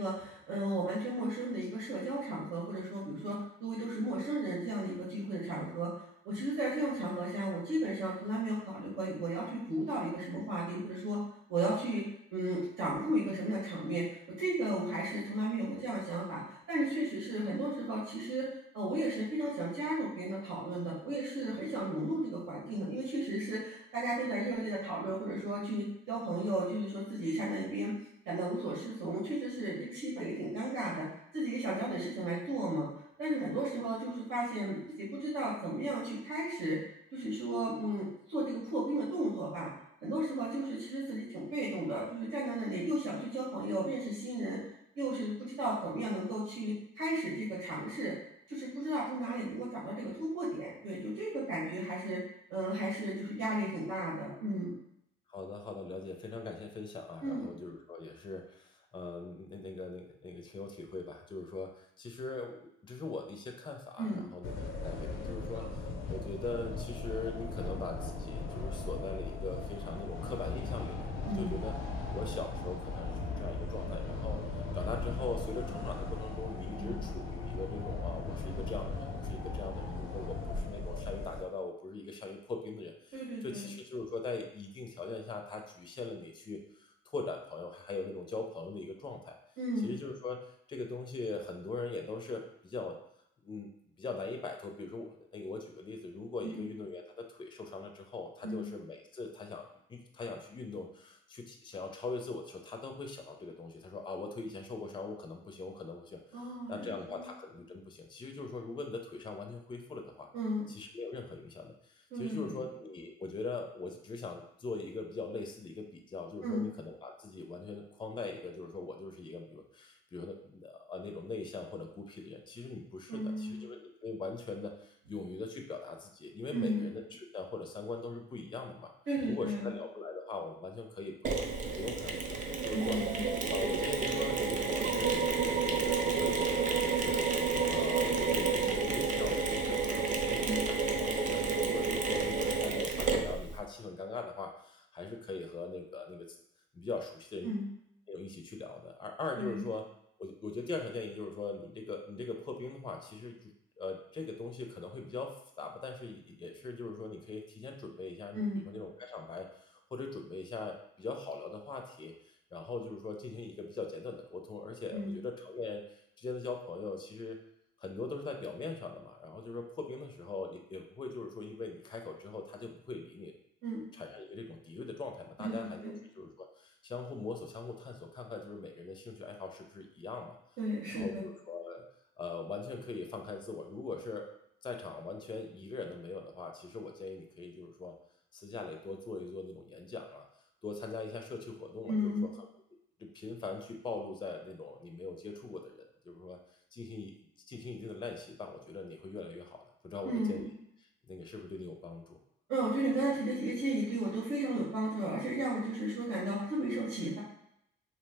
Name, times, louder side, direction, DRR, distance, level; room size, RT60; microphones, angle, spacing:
voice 1, 0.0-5.9 6.2-11.2 11.5-12.0 12.3-16.4 16.7-18.5 18.7-28.0 28.2-31.1 31.3-32.9 33.2-36.8 37.1-39.7 40.0-44.6 45.0-48.1 48.5-52.2 52.5-54.7 57.2-57.5 64.0-64.2 65.5-65.7 71.2-71.6 76.8-77.0 83.1-83.7 89.6-89.9 96.4-96.6 98.4-98.7 106.3-107.3 110.3-110.6 112.1-112.6 116.4-116.7 123.1-123.6 126.5-126.8 129.1-129.7 132.7-133.2 140.5-140.6 147.4-147.6 149.4-149.6 158.3-158.7 164.9-165.1 173.6-173.8 175.4-175.5 175.8-176.0 180.6-181.1 191.9-192.3 200.0-200.4 202.5-207.2, right 1 dB, 85° right, -6 dB, 0.9 m, -34 dB
voice 2, 55.3-71.7 72.1-89.4 89.8-93.0 93.4-93.7 94.0-110.3 110.7-128.9 129.3-133.0 133.5-137.2 137.7-146.4 146.7-147.5 148.1-149.8 150.2-167.4 167.8-173.3 173.9-180.4 180.9-181.8 182.2-184.3 184.6-187.9 188.3-190.2 190.6-192.3 193.0-196.4 196.7-197.1 197.5-200.4 201.0-202.2, left 3 dB, 25° left, 4 dB, 0.4 m, -42 dB
sound 1, 64.4-81.4, left 3 dB, 90° left, 0.5 m, -38 dB
Mechanisms, 131.2-143.6, right 4 dB, 40° right, 0.4 m, -31 dB
2.7 x 2.1 x 3.3 m, 0.74 s
cardioid pair, 90°, 20 cm